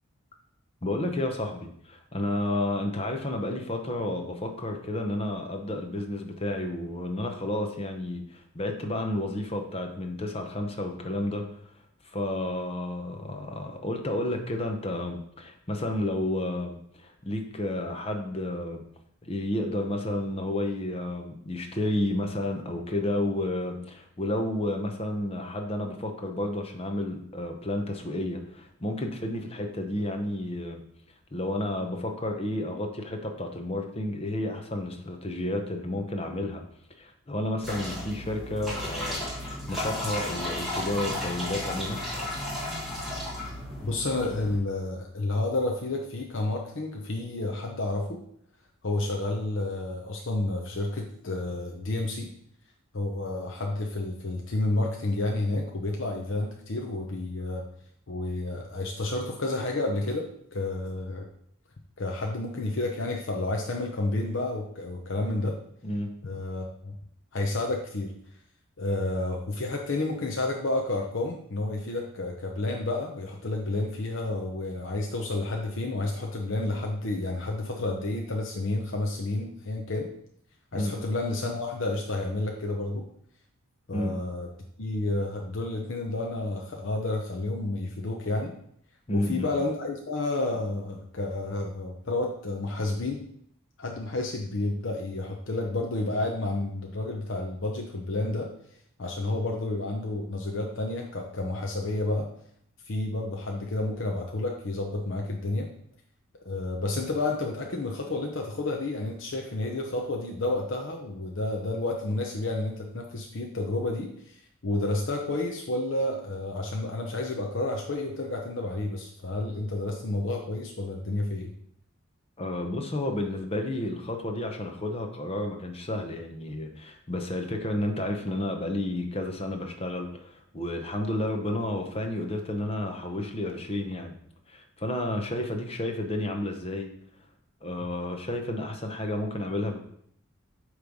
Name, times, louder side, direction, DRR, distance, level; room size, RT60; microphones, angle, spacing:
voice 1, 0.8-11.4 12.1-18.8 19.2-30.8 31.3-36.6 37.0-42.0 65.8-66.1 80.7-80.9 83.9-84.2 89.1-89.5 122.4-134.2 134.5-136.9 137.6-139.8, left 1 dB, 25° left, 4 dB, 0.9 m, -31 dB
sound 1, 37.6-44.6, left 1 dB, ahead, 1.7 m, -34 dB
voice 2, 43.8-48.2 48.8-52.3 52.9-57.6 58.1-60.3 60.5-61.2 62.0-65.6 66.2-66.9 67.3-68.1 68.8-80.1 80.7-83.1 83.9-84.5 84.8-88.5 89.1-93.3 93.8-98.5 99.0-102.3 102.9-105.7 106.4-121.5, left 2 dB, 60° left, 1 dB, 0.8 m, -30 dB
8.2 x 3.3 x 5.3 m, 0.68 s
head